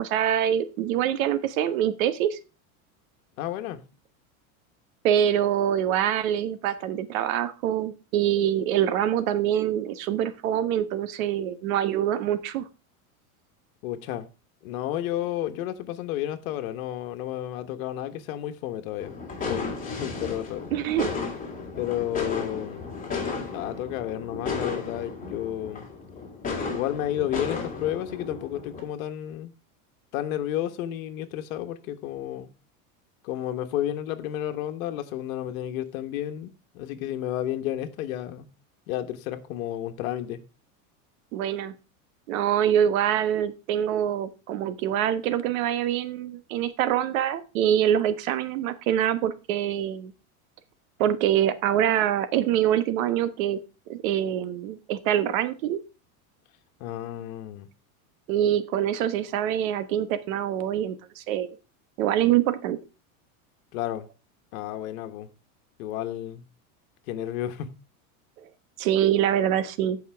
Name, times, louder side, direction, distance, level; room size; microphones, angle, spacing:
voice 1, 0.0-2.4 5.0-12.7 20.7-21.1 41.3-41.7 42.3-50.1 51.0-53.6 53.9-55.8 58.3-61.5 62.0-62.8 68.8-70.0, right 10 dB, 70° right, 1.2 m, -25 dB
voice 2, 3.4-3.8 13.8-14.3 14.6-19.1 19.4-20.7 21.8-22.9 23.5-25.9 26.7-29.5 30.1-32.5 33.2-38.5 38.9-40.4 56.8-57.7 63.7-64.1 64.5-65.3 65.8-66.4 67.1-67.7, left 12 dB, 70° left, 1.3 m, -32 dB
sound 1, 19.0-28.8, left 4 dB, 20° left, 3.2 m, -34 dB
15.5 x 5.7 x 3.5 m
supercardioid pair, 130°, 42 cm